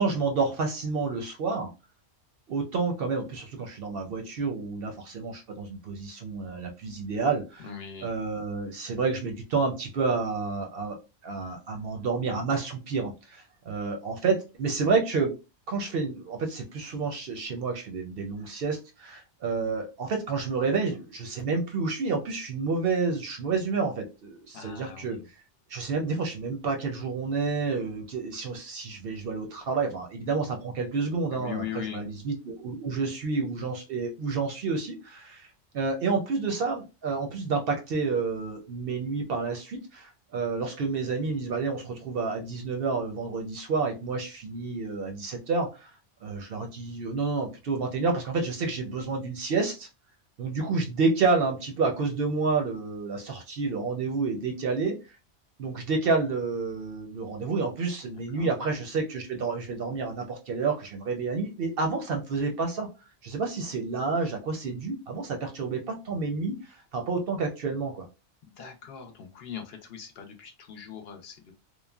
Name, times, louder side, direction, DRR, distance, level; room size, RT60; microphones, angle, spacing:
voice 1, 0.0-1.7 2.5-7.7 8.0-11.0 11.2-15.3 15.7-25.2 25.7-35.5 35.7-45.9 46.2-49.9 50.4-55.0 55.6-62.9 63.2-68.1, right 4 dB, 60° right, 3 dB, 0.6 m, -29 dB
voice 2, 7.6-8.1 24.5-25.2 31.3-32.1 58.3-58.5 68.4-71.5, left 8 dB, 65° left, 5 dB, 0.7 m, -40 dB
3.1 x 2.1 x 2.2 m, 0.28 s
omnidirectional pair, 1.2 m